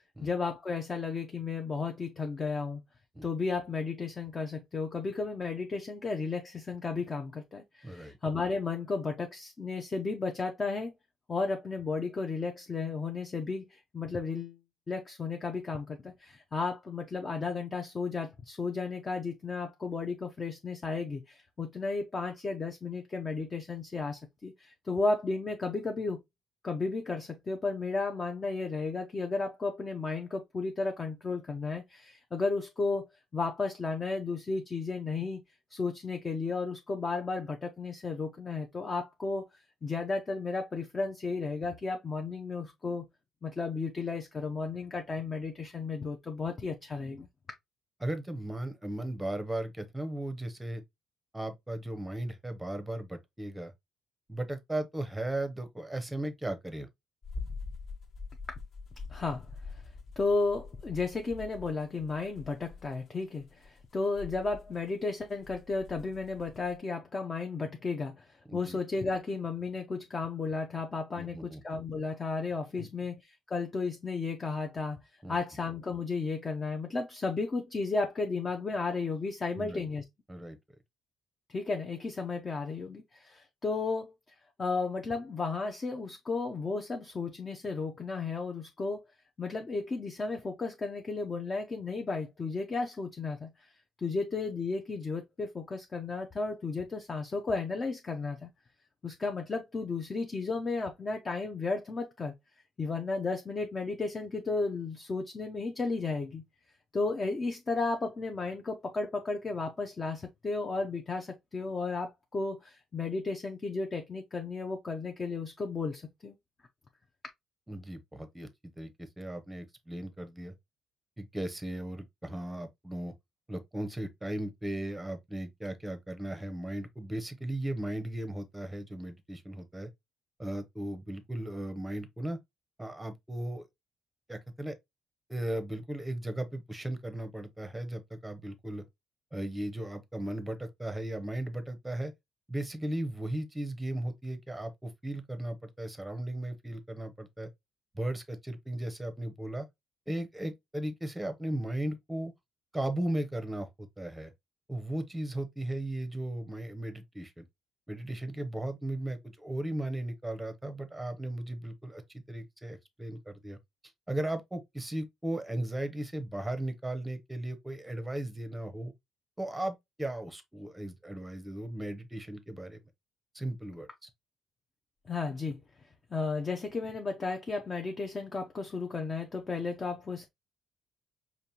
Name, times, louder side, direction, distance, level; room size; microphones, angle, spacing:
voice 1, 0.2-2.8 3.2-10.9 11.3-14.6 14.9-26.2 26.6-33.1 33.3-35.4 35.7-39.5 39.8-43.1 43.4-47.3 59.1-59.5 60.2-75.0 75.3-80.0 81.5-84.1 84.6-89.0 89.4-93.7 94.0-98.5 99.0-102.3 102.8-106.4 106.9-116.3 175.1-175.6 176.1-180.3, left 4 dB, 25° left, 0.5 m, -33 dB
voice 2, 7.8-8.1 48.0-50.8 51.3-53.7 54.3-56.9 68.5-68.8 71.2-71.6 72.8-72.9 75.2-75.4 79.6-79.8 80.3-80.6 117.7-118.5 118.8-120.5 121.2-123.1 123.5-129.9 130.4-132.4 132.8-133.7 134.3-134.7 135.3-138.8 139.3-142.1 142.5-147.5 147.9-149.7 150.1-152.3 152.7-154.3 154.7-157.4 157.9-162.0 162.3-163.6 164.1-168.9 169.4-172.8 173.3-174.1, right 1 dB, 5° right, 0.7 m, -36 dB
sound 1, 57.2-66.8, left 4 dB, 50° left, 1.2 m, -44 dB
5.2 x 2.5 x 2.8 m
cardioid pair, 135°, 0 cm